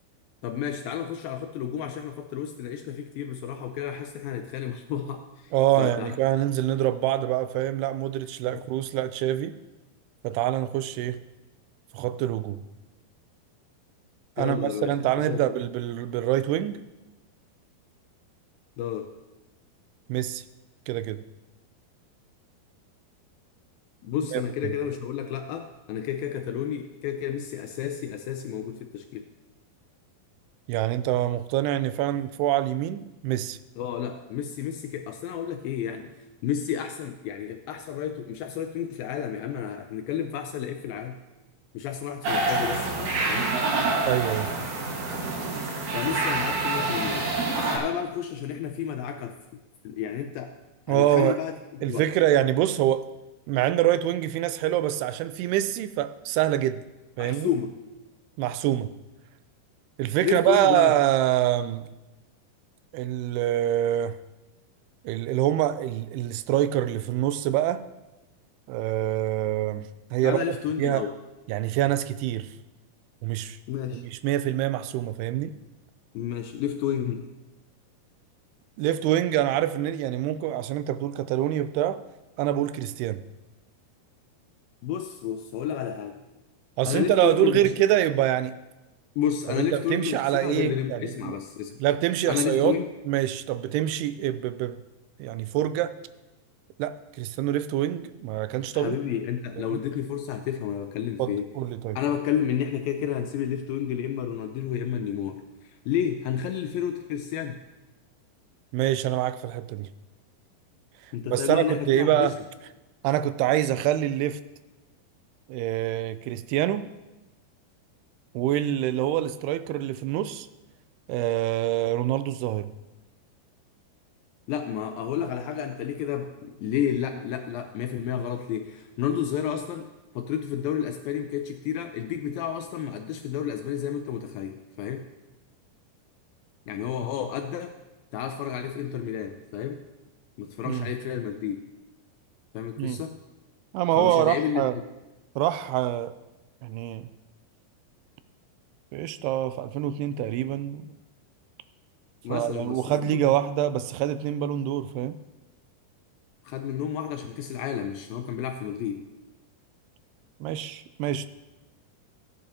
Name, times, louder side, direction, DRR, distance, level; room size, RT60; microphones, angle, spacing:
voice 1, 0.4-6.2 8.5-8.6 14.4-15.6 18.8-19.1 24.0-29.3 33.8-36.1 36.4-41.2 41.7-43.5 45.9-47.3 47.7-50.5 50.9-51.5 51.9-52.1 57.2-57.7 60.2-60.9 70.2-71.2 73.7-74.0 76.1-77.3 84.8-86.2 86.8-87.6 89.2-91.8 92.3-92.9 98.7-101.5 102.0-107.6 111.1-112.3 124.5-135.1 136.7-137.7 138.1-139.9 140.4-141.7 142.5-143.2 144.0-144.7 152.2-153.3 156.4-159.1, left 9 dB, 80° left, 6 dB, 2.1 m, -31 dB
voice 2, 5.5-9.5 10.2-11.2 11.9-12.6 14.4-16.8 20.1-20.4 20.9-21.2 24.3-24.7 30.7-33.6 44.0-44.5 50.9-51.4 51.8-53.1 53.5-56.8 57.2-57.5 58.4-58.9 60.0-61.9 62.9-64.2 65.0-67.8 68.7-70.5 70.8-71.0 71.5-72.5 73.2-73.6 73.9-75.5 78.8-82.0 82.4-83.2 86.8-88.6 89.6-91.4 91.8-92.7 93.1-94.8 95.2-96.0 96.8-99.0 99.7-99.8 101.2-102.0 108.7-109.9 111.3-112.3 113.0-114.4 115.5-116.9 118.3-120.5 121.1-122.7 140.6-140.9 142.8-143.0 143.7-144.7 145.4-146.1 146.6-147.1 148.9-150.9 152.3-155.2 160.4-161.3, right 13 dB, 85° right, 13 dB, 2.5 m, -25 dB
sound 1, 42.2-47.8, right 2 dB, 60° right, 2.8 m, -27 dB
16.0 x 10.0 x 2.9 m, 1.0 s
omnidirectional pair, 4.6 m